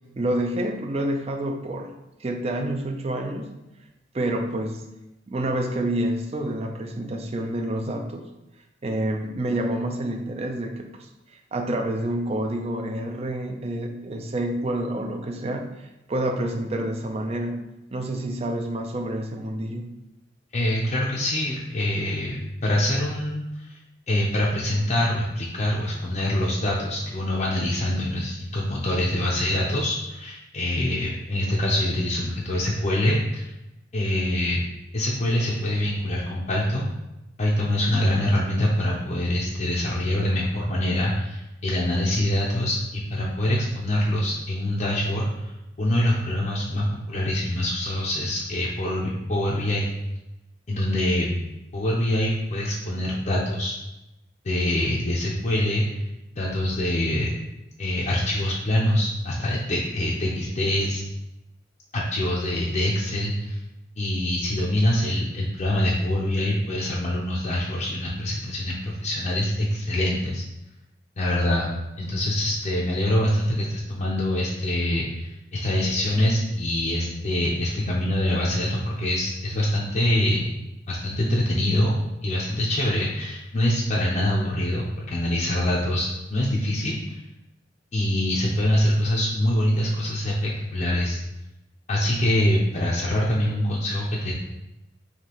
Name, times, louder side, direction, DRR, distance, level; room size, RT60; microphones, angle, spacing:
voice 1, 0.2-1.9 2.2-3.6 4.1-4.9 5.3-8.3 8.8-10.9 11.5-15.6 16.1-19.9, right 1 dB, 35° right, 3 dB, 0.5 m, -28 dB
voice 2, 20.5-23.8 24.1-33.5 33.9-34.6 34.9-36.9 37.4-45.5 45.8-49.9 50.7-51.3 51.7-53.7 54.4-56.0 56.4-57.3 57.8-61.0 61.9-63.6 64.0-70.4 71.2-71.7 72.0-80.5 80.9-87.2 87.9-91.2 91.9-94.3, left 1 dB, 40° left, -5 dB, 0.6 m, -24 dB
4.9 x 2.7 x 2.9 m, 0.95 s
head